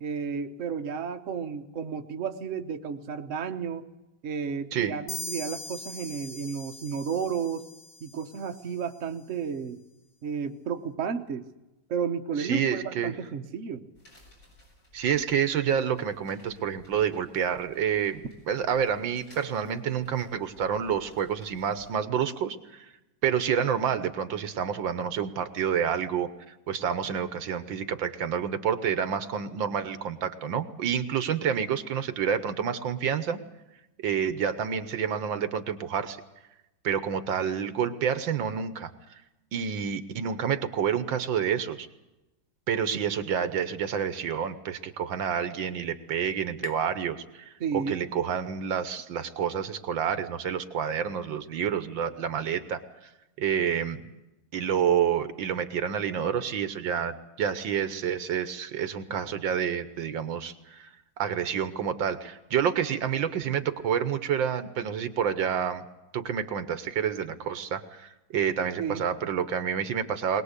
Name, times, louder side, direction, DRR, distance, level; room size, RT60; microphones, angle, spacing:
voice 1, 0.0-3.9 4.2-7.6 8.0-9.8 10.2-11.5 11.9-13.8 47.6-48.0 68.8-69.1, right 6 dB, 45° right, 5 dB, 1.2 m, -32 dB
sound 1, 5.1-8.7, left 2 dB, 20° left, 1.0 m, -41 dB
voice 2, 12.4-13.1 14.9-22.9 23.2-33.4 34.0-36.2 36.8-39.2 39.5-41.9 42.7-53.1 53.4-54.0 54.5-60.9 61.2-65.8 66.1-70.4, right 8 dB, 70° right, 12 dB, 1.7 m, -29 dB
sound 2, 13.9-22.0, equal, 55° left, 8.5 m, -58 dB
sound 3, 45.2-48.5, left 7 dB, 90° left, 2.1 m, -48 dB
22.0 x 19.5 x 8.2 m, 0.98 s
omnidirectional pair, 2.3 m